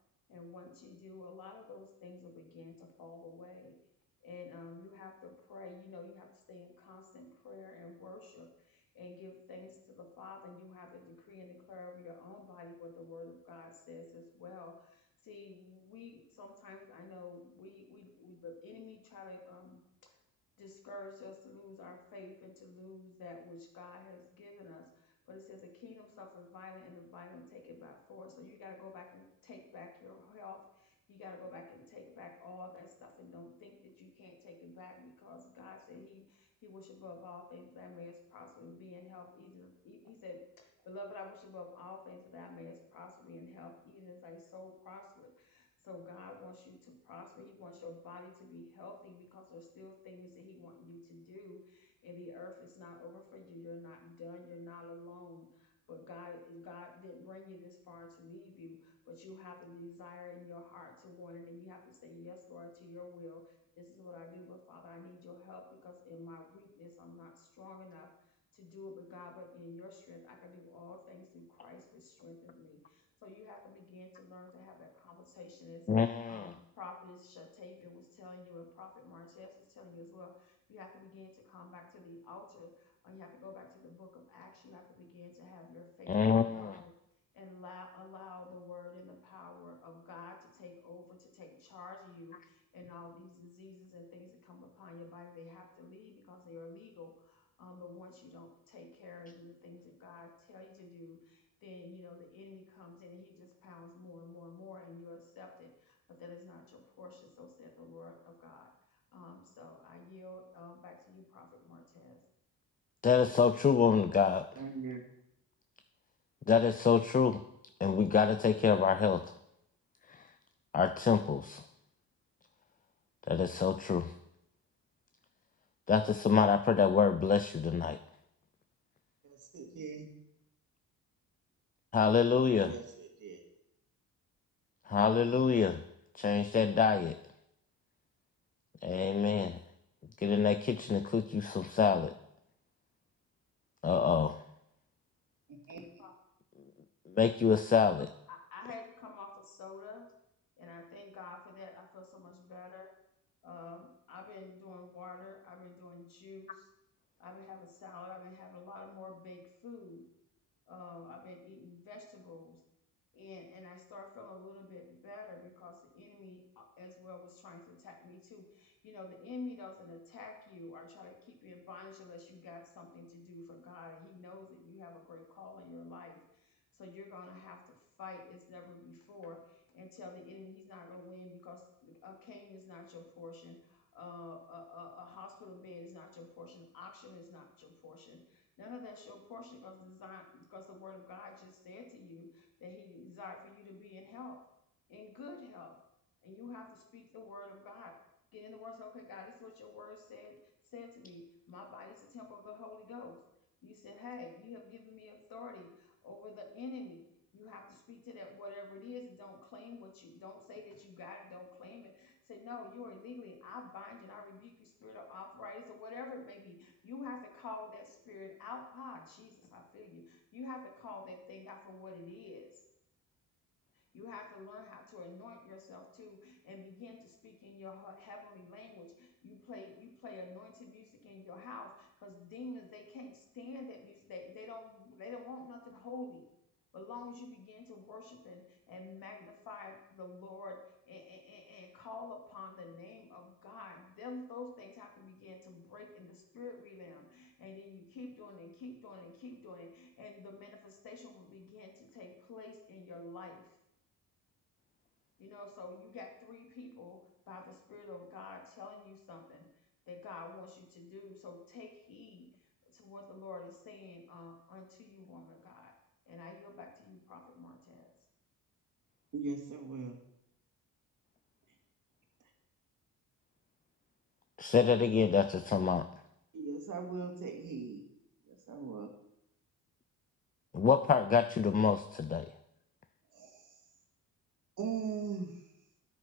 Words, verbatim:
And once you do, a lot of those things will begin to fall away. And um, you have to pray, you know, you have to stay in constant prayer and worship and give thanks to the Father. You have to decree and declare over your own body what the Word of God says as well. See, we sometimes, I know, we, we, we the enemy try to um, discourage us to lose our faith and to lose that which God has given us. But it says the kingdom suffers violent and the violent take it by force. So you got to go back and take back your health. You got to go back and take back all that stuff, and don't think that you can't take it back, because God said he, he wished above all things that mayest prosper and be in health. Either, he said, beloved, I wish above all things that thou mayest prosper, be in health, even as thy soul prospereth. So God wants you to prosper. He wants your body to be healthy, because there's still things that he wants you to do. And the earth is not over for you. You're not done. You're not alone. But God, God didn't bring you this far to leave you, but you have a desire in your heart to want it, and you have to say, yes, Lord, to your will. This is what I do, but Father, I need your help, because in my weakness, I'm not strong enough to do it, but God, but in your strength, I can do all things through Christ which strengthens me. So you have to begin to learn to have that conversation. As mm. Prophetess Shatavia was telling you, and Prophet Martez was telling you as well, you have to begin to come back to the altar. Or you have to go back to the book of Acts. You have to begin to have your faith mm. and allow, allow the word and the power of God to take over, to take charge of you. And all these diseases and things that come upon your body, they have to leave because they are legal. Um, but once you don't take care and do the things that God tells you to do, then, you know, the enemy comes in and he just pounds more and more and more, and you accept it. But that is not your portion, so said the word of God. Um, so I yield uh, back to you, Prophet Martez. That is so true, woman of God. Mm-hmm. That is so true. And we got to take care of our health, our temples. That is so true. Doctor Samad, I pray that word bless you tonight. Yes, it did. Hallelujah. Yes, it did. Hallelujah. Change that diet. Amen. Get in that kitchen and cook you some salad. Uh-oh. Make you a salad. I, I had to come off of soda, and I thank God for that. I feel so much better. Um, I've been doing water. I've been doing juice. I've been having salad. I've been having a lot of more baked food. Um, I've been eating vegetables. And, and I start feeling a little bit better, because the enemy as well was trying to attack me too. You know, the enemy doesn't attack you or try to keep you in bondage unless you got something to do for God. And he knows that you have a great call in your life. So you're going to have to fight as never before and tell the enemy he's not going to win, because a cane is not your portion. Uh, a, a, a hospital bed is not your portion. Oxygen is not your portion. None of that's your portion, because design, because the word of God just said to you that he desired for you to be in health, in good health. And you have to speak the word of God. Get in the word, say, okay, God, this is what your word said, said to me. My body is the temple of the Holy Ghost. You said, hey, you have given me authority over the enemy. You have to speak to that, whatever it is. Don't claim what you, don't say that you got it, don't claim it. Say, no, you are illegally, I bind you and I rebuke you, spirit of arthritis or whatever it may be. You have to call that spirit out. Ah, Jesus, I feel you. You have to call that thing out for what it is. You have to learn how to anoint yourself too, and begin to speak in your heavenly language. You play, you play anointed music in your house, because demons, they can't stand that music. They, they don't, they don't want nothing holy. But as long as you begin to worship and, and magnify the Lord and, and, and call upon the name of God, them, those things have to begin to break in the spirit realm. And then you keep doing it, keep doing it, keep doing it, and the manifestation will begin to take place in your life. You know, so you got three people by the Spirit of God telling you something that God wants you to do. So take heed to what the Lord is saying uh, unto you, woman of God. And I yield back to you, Prophet Martez. Yes, I will. Say that again, Doctor Samad. Yes, I will take heed. Yes, I will. What part got you the most today? Um,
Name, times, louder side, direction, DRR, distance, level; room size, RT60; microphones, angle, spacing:
voice 1, 0.3-3.8 4.2-20.1 20.6-63.5 63.8-68.1 68.5-75.9 76.3-86.9 87.3-112.2 146.0-146.1 148.3-150.1 150.6-152.9 153.4-156.7 157.2-160.1 160.7-162.6 163.1-194.4 194.9-195.7 196.2-198.0 198.3-200.4 200.7-203.2 203.6-207.0 207.3-222.5 223.9-236.2 236.7-240.6 240.9-253.4 255.2-257.0 257.3-259.5 259.9-262.3 262.7-265.7 266.1-267.9, left 4 dB, 75° left, 3 dB, 2.5 m, -50 dB
voice 2, 75.9-76.5 86.1-86.8 113.0-114.5 116.5-117.4 117.8-119.3 120.1-120.3 120.7-121.6 123.3-124.1 125.9-128.0 131.9-132.7 134.9-135.8 136.1-137.2 138.8-139.6 140.2-142.1 143.8-144.4 147.1-148.1 274.4-275.9 280.5-282.3, left 6 dB, 25° left, 12 dB, 0.5 m, -27 dB
voice 3, 114.6-115.0 129.2-130.1 132.6-133.4 145.5-145.8 269.1-270.0 276.3-277.8 278.3-278.9 283.1-283.5 284.6-285.4, right 5 dB, 60° right, 4 dB, 2.3 m, -40 dB
9.6 x 8.3 x 6.0 m, 0.79 s
cardioid pair, 85°, 35 cm